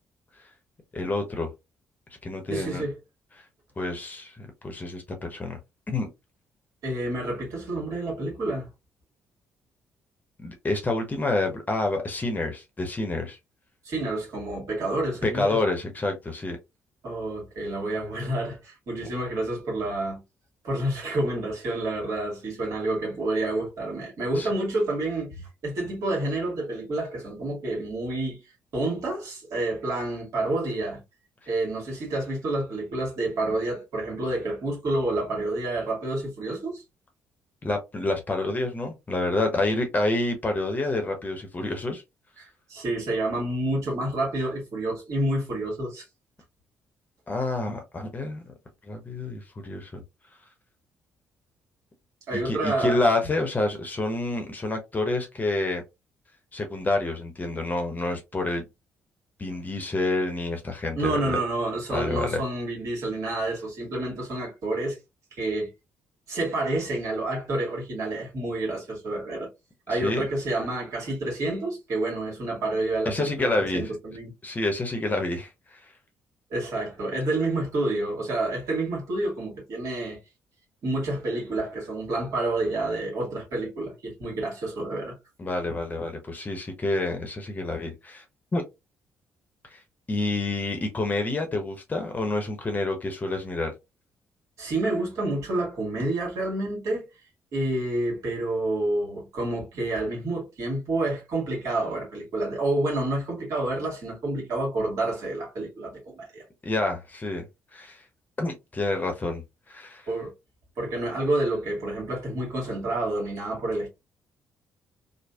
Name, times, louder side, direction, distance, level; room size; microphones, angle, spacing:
voice 1, 0.9-1.5 2.2-2.8 3.8-5.6 5.9-6.1 10.4-13.4 15.2-16.6 24.4-24.5 37.6-42.0 47.3-48.5 48.8-50.0 52.3-55.8 56.5-58.7 59.4-61.4 61.9-62.4 69.9-70.2 73.1-73.9 74.4-75.9 85.4-88.2 88.5-88.6 89.7-89.8 90.1-93.7 106.6-107.5 107.7-108.0 108.4-110.1, left 2 dB, 25° left, 0.8 m, -28 dB
voice 2, 2.5-2.9 6.8-8.7 13.8-15.6 17.0-20.2 20.6-28.4 28.7-31.0 31.5-36.8 42.4-46.0 52.3-53.0 60.9-65.0 65.4-65.7 66.3-69.5 69.9-74.3 76.5-80.2 80.8-85.2 94.6-97.1 97.5-106.4 110.1-110.3 110.8-113.9, right 2 dB, 55° right, 1.4 m, -29 dB
3.2 x 2.1 x 2.3 m
figure-of-eight pair, 45°, 6 cm